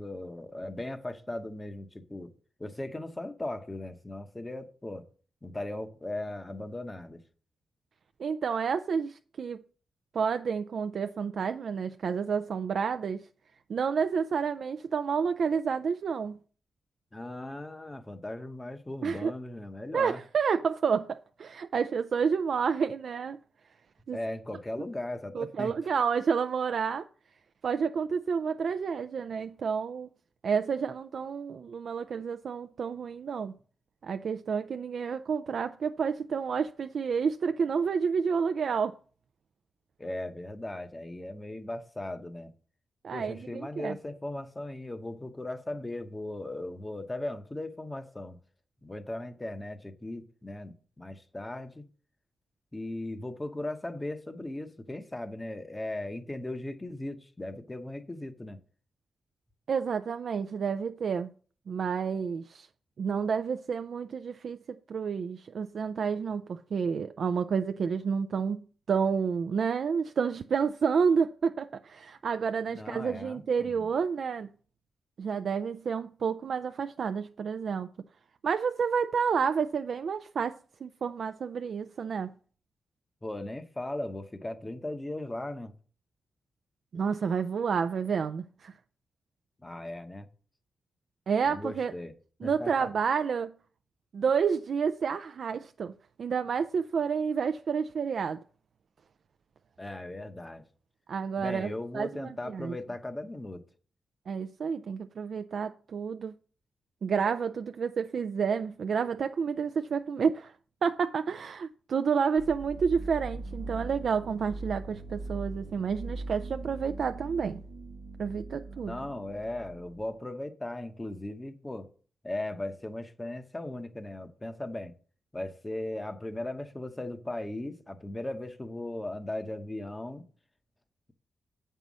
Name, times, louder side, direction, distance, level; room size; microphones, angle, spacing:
voice 1, 0.0-2.3 2.6-5.0 5.4-7.2 17.1-20.2 24.1-25.7 40.0-42.5 43.1-48.4 48.8-51.9 52.7-58.6 72.7-73.9 83.2-85.7 89.6-90.3 91.5-92.1 92.4-92.9 99.8-100.6 101.4-103.6 118.8-121.9 122.2-124.9 125.3-130.2, left 1 dB, 15° left, 0.8 m, -38 dB
voice 2, 8.2-9.6 10.1-13.3 13.7-16.4 19.0-19.3 19.9-23.4 24.1-24.2 25.3-27.1 27.6-30.1 30.4-33.5 34.0-38.9 43.0-44.0 59.7-61.3 61.7-62.7 63.0-64.6 64.9-74.5 75.2-77.9 78.4-82.3 86.9-88.7 91.3-91.9 92.4-93.5 94.1-95.9 96.2-98.4 101.1-102.8 104.3-106.3 107.0-110.5 110.8-117.6 118.2-119.0, right 6 dB, 60° right, 0.4 m, -30 dB
sound 1, 112.4-120.1, right 2 dB, 90° right, 0.7 m, -41 dB
8.0 x 5.5 x 6.1 m
wide cardioid pair, 145°, 0 cm